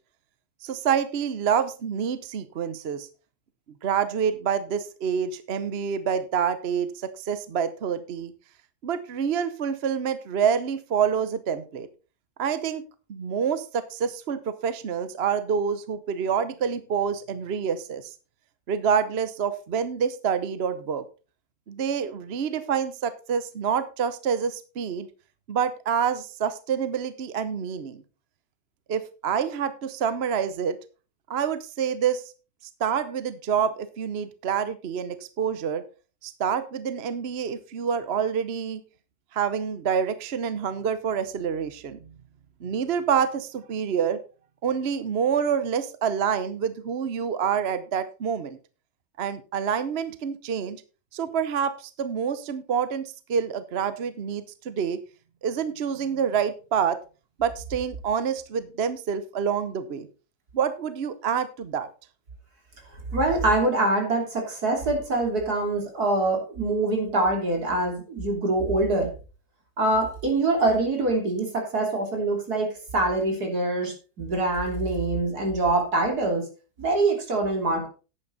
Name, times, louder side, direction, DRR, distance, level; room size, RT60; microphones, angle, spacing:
voice 1, 0.6-3.1 3.8-8.3 8.8-11.9 12.4-12.8 13.1-18.1 18.7-21.1 21.7-25.1 25.5-28.0 28.9-30.8 31.3-32.2 32.8-35.8 36.2-38.8 39.3-42.0 42.6-44.2 44.6-48.6 49.2-50.8 51.1-55.0 55.4-57.0 57.4-60.1 60.5-61.9, right 7 dB, 50° right, 13 dB, 1.0 m, -27 dB
voice 2, 63.1-69.1 69.8-76.4 76.8-77.9, right 2 dB, 80° right, 3 dB, 3.7 m, -24 dB
10.5 x 8.8 x 4.0 m, 0.33 s
omnidirectional pair, 1.6 m